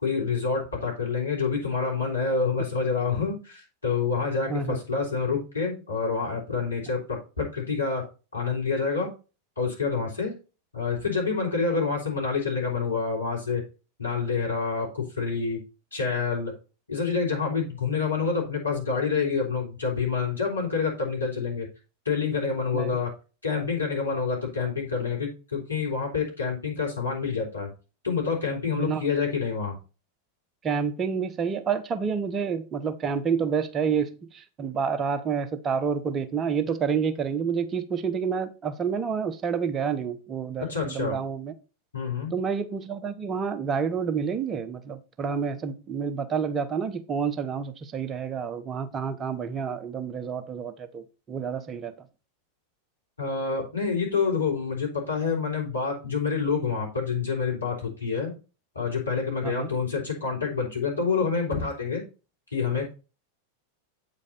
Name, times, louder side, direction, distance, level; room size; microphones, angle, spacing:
voice 1, 0.0-8.0 8.3-9.1 9.6-10.3 10.7-13.6 14.0-15.6 15.9-16.5 16.9-21.7 22.1-23.1 23.4-27.7 28.0-29.8 40.6-41.2 41.9-42.3 53.2-58.3 58.8-62.0 62.5-62.9, left 5 dB, 80° left, 3.6 m, -27 dB
voice 2, 30.6-41.5 42.3-51.9 59.4-59.7, right 6 dB, 25° right, 0.8 m, -29 dB
8.4 x 5.1 x 4.0 m
figure-of-eight pair, 90°, 0 cm